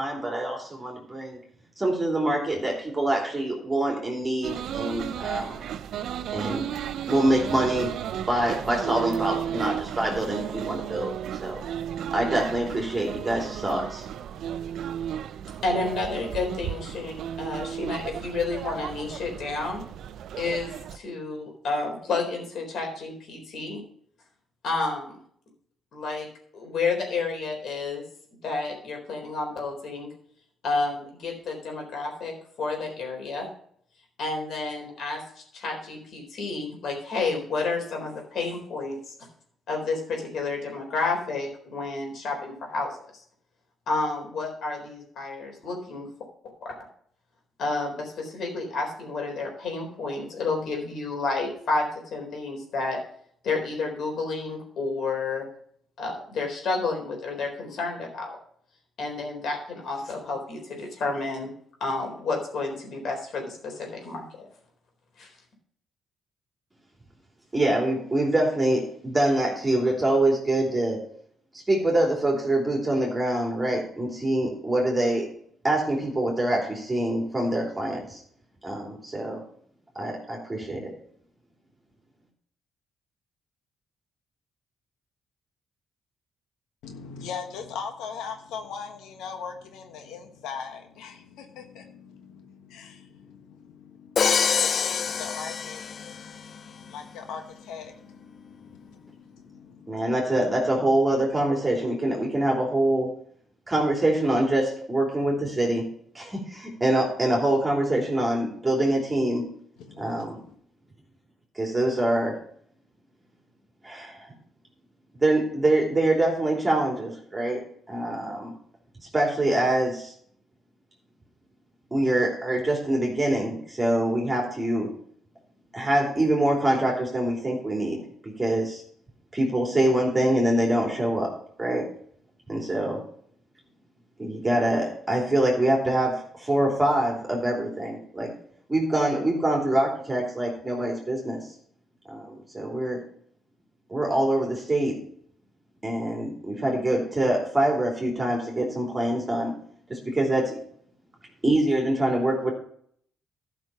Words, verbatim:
But I also want to bring something to the market that people actually want and need, and, um, and will make money by by solving problems, not just by building what we want to build. So I definitely appreciate you guys' thoughts. And another good thing, uh, Sheena, if you really want to niche it down, is to uh, plug into ChatGPT, um, like where the area is that you're planning on building, um, get the demographic for the area, and then ask ChatGPT, like, hey, what are some of the pain points of this particular demographic when shopping for houses? Um, what are these buyers looking for? Uh, but specifically asking what are their pain points, it'll give you like five to ten things that they're either Googling or uh, they're struggling with or they're concerned about. And then that can also help you to determine um, what's going to be best for the specific market. Yeah, we, we've definitely done that too, but it's always good to speak with other folks that are boots on the ground, right? And seeing what are they, asking people what they're actually seeing from their clients. Um, so I, I appreciate it. Yeah, just also have someone you know working in the inside. Like your architect. Man, that's a that's a whole other conversation. We can we can have a whole conversation on just working with the city, and a, and a whole conversation on building a team, because um, those are they're they they are definitely challenges, right? Um, especially as we are, are just in the beginning, so we have to have even more contractors than we think we need, because people say one thing and then they don't show up, right? And so you gotta, I feel like we have to have four or five of everything. Like we've gone, we've gone through architects like nobody's business. Um, so we're, we're all over the state, and we've had to go to Fiverr a few times to get some plans done, just because that's easier than trying to work with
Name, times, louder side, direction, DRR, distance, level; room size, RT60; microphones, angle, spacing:
voice 1, 0.0-1.4 1.8-5.6 6.3-6.6 7.1-7.9 8.3-11.1 11.4-11.6 12.1-14.0 67.5-71.0 71.7-75.3 75.6-78.2 78.6-79.4 79.9-80.9 99.9-103.1 103.7-105.9 106.1-109.5 110.0-110.4 111.5-112.4 113.8-114.3 115.2-117.6 117.9-118.5 119.1-120.1 121.9-124.9 125.7-128.8 129.3-131.9 132.5-133.0 134.2-138.3 138.7-141.4 142.1-143.0 143.9-145.0 145.8-149.5 149.9-150.6 151.4-152.5, right 1 dB, 20° right, -1 dB, 3.1 m, -25 dB
sound 1, 4.4-21.0, right 10 dB, 70° right, 0.5 m, -34 dB
voice 2, 15.6-19.8 20.4-23.8 24.6-25.2 25.9-26.3 26.5-28.0 28.4-30.1 30.6-33.5 34.2-39.1 39.7-43.0 43.9-46.1 46.6-46.8 47.6-53.0 53.4-55.5 56.0-58.4 59.0-61.5 61.8-64.5 65.2-65.3, left 3 dB, 65° left, 2 dB, 3.9 m, -30 dB
voice 3, 86.8-100.2 109.8-110.5, left 6 dB, 85° left, 6 dB, 1.4 m, -40 dB
Crash cymbal, 94.2-96.4, left 6 dB, 50° left, 0.4 m, -25 dB
12.5 x 6.0 x 5.6 m, 0.62 s
cardioid pair, 90°, 0 cm